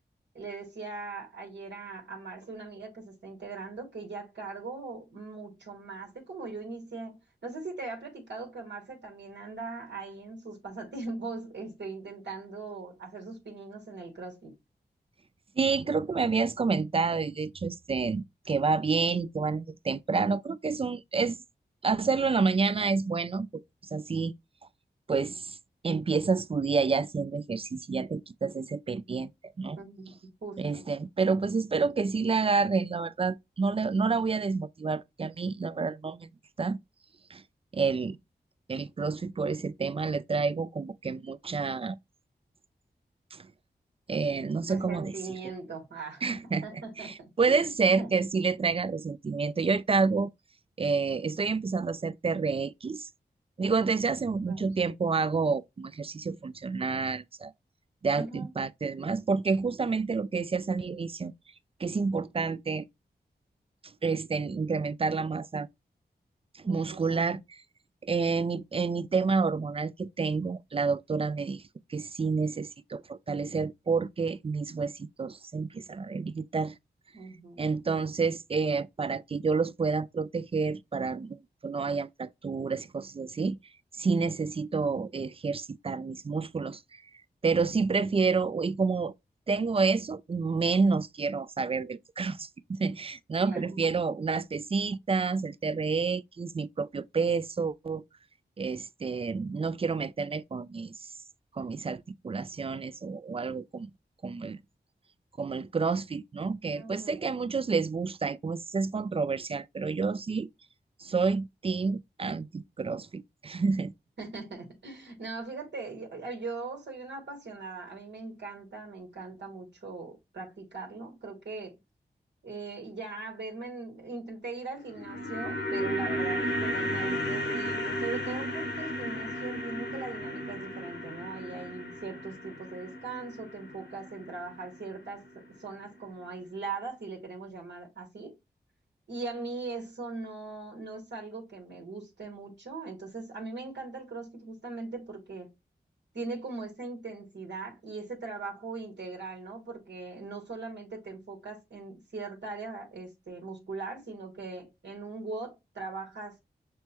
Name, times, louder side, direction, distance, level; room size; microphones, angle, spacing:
voice 1, 0.3-14.5 29.8-30.8 44.7-48.1 48.9-49.0 54.5-54.7 58.1-58.5 66.6-67.3 77.1-77.7 84.1-84.2 93.4-93.9 106.7-107.3 114.2-121.8 122.4-138.4 139.1-145.5 146.1-156.4, right 3 dB, 80° right, 1.5 m, -40 dB
voice 2, 15.6-21.4 21.8-23.6 23.9-24.3 25.1-25.6 25.8-29.3 29.6-29.8 30.6-36.3 36.6-36.8 37.3-37.4 37.7-38.2 38.7-42.0 43.3-43.5 44.1-45.1 46.2-46.6 47.0-50.3 50.8-53.1 53.6-57.5 58.0-61.3 61.8-62.9 64.0-65.7 66.5-67.6 68.0-71.6 71.9-76.8 77.6-83.6 83.9-87.0 87.4-89.1 89.5-98.0 98.6-101.1 101.5-103.9 104.2-104.6 105.4-110.5 111.0-113.9, right 4 dB, 35° right, 0.4 m, -29 dB
sound 1, 124.8-135.1 135.3-135.4, equal, 75° left, 1.2 m, -34 dB
6.1 x 2.2 x 2.9 m
cardioid pair, 40°, 18 cm